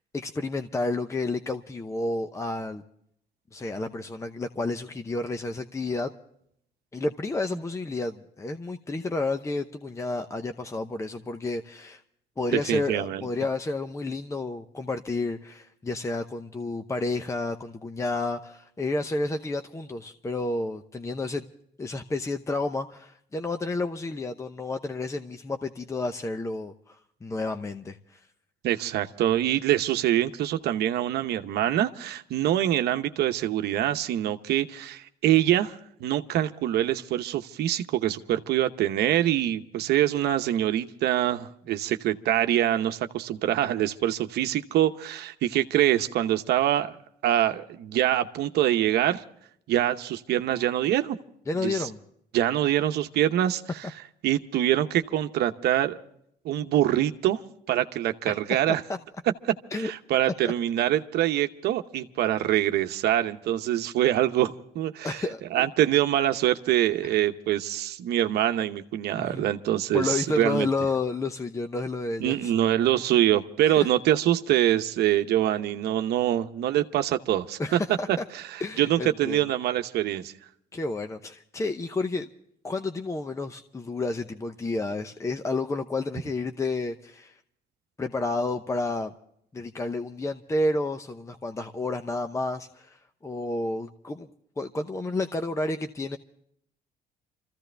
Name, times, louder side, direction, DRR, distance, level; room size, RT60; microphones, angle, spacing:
voice 1, 0.1-2.8 3.5-6.1 6.9-12.0 12.4-21.5 21.8-28.3 51.5-52.0 58.3-58.4 59.7-59.9 60.4-60.5 65.0-65.7 67.0-67.2 69.2-69.5 69.9-72.5 73.7-73.9 77.6-78.3 78.6-79.4 80.7-82.3 82.6-87.4 88.0-89.1 89.5-94.3 94.6-96.2, left 2 dB, 15° left, 8 dB, 0.8 m, -30 dB
voice 2, 12.5-13.3 28.6-47.0 47.2-49.2 49.7-51.2 51.6-51.9 52.3-53.6 54.2-56.0 56.4-57.4 57.7-58.8 59.7-65.2 65.5-70.7 72.2-77.8 78.1-80.3, right 12 dB, 75° right, 8 dB, 0.9 m, -25 dB
26.5 x 15.0 x 3.4 m, 0.71 s
cardioid pair, 110°, 17 cm